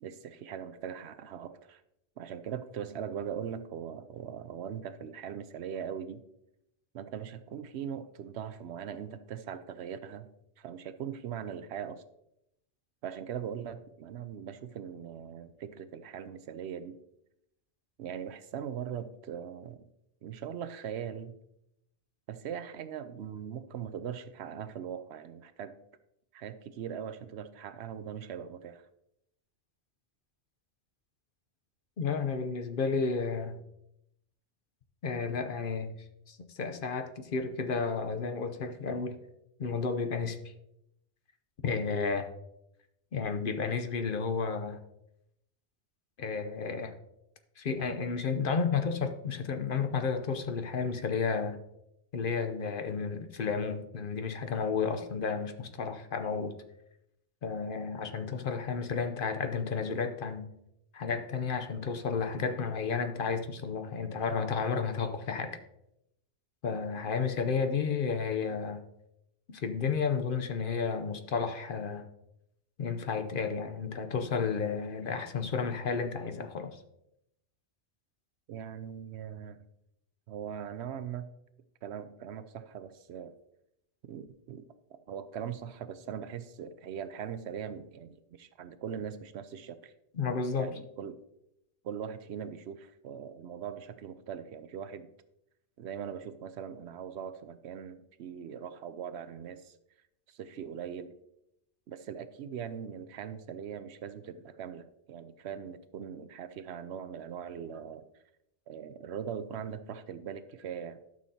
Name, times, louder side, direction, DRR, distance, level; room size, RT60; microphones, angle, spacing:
voice 1, 0.0-1.8 2.2-6.2 6.9-10.3 10.6-12.0 13.0-17.0 18.0-19.8 20.2-21.4 22.3-25.8 26.3-28.9 78.5-79.6 80.3-81.3 81.8-83.3 84.1-89.9 90.5-91.2 91.8-95.1 95.8-99.8 100.3-101.1 101.9-108.0 108.7-111.0, right 8 dB, 80° right, 12 dB, 0.9 m, -40 dB
voice 2, 32.0-33.6 35.0-35.9 36.3-39.2 39.6-40.5 41.6-42.3 43.1-44.8 46.2-46.9 47.6-51.6 52.1-56.6 57.4-60.5 60.9-65.6 66.6-68.8 69.5-72.1 72.8-76.8 90.2-90.7, left 5 dB, 55° left, 8 dB, 0.8 m, -32 dB
12.0 x 6.5 x 2.8 m, 0.82 s
omnidirectional pair, 1.1 m